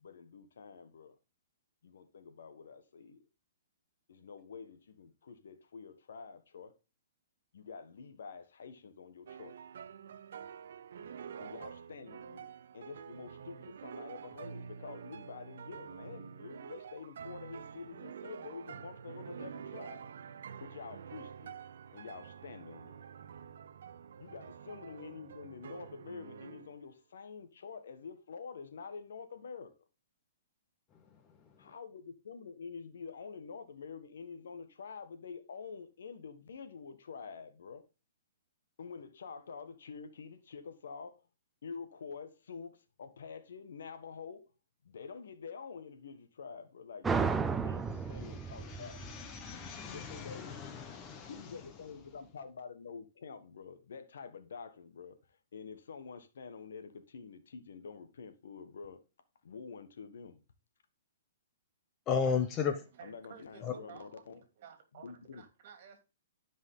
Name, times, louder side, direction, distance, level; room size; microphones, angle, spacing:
voice 1, 0.0-1.2 1.8-3.3 4.1-6.8 7.5-9.6 11.4-20.1 20.6-21.6 21.9-23.0 24.2-29.8 31.6-37.9 38.8-41.3 41.6-44.5 44.8-47.1 47.5-49.0 49.9-50.6 51.2-59.0 59.4-60.4 63.0-64.4 64.9-65.4, left 5 dB, 75° left, 1.5 m, -47 dB
sound 1, 9.3-26.8, right 7 dB, 70° right, 0.6 m, -48 dB
sound 2, 47.0-50.3, right 5 dB, 10° right, 0.5 m, -34 dB
voice 2, 48.2-51.3 62.1-62.8 63.6-63.7, left 6 dB, 20° left, 1.0 m, -35 dB
voice 3, 62.9-64.2 64.6-66.0, right 8 dB, 45° right, 2.9 m, -53 dB
13.0 x 5.3 x 3.8 m
hypercardioid pair, 155°, 0 cm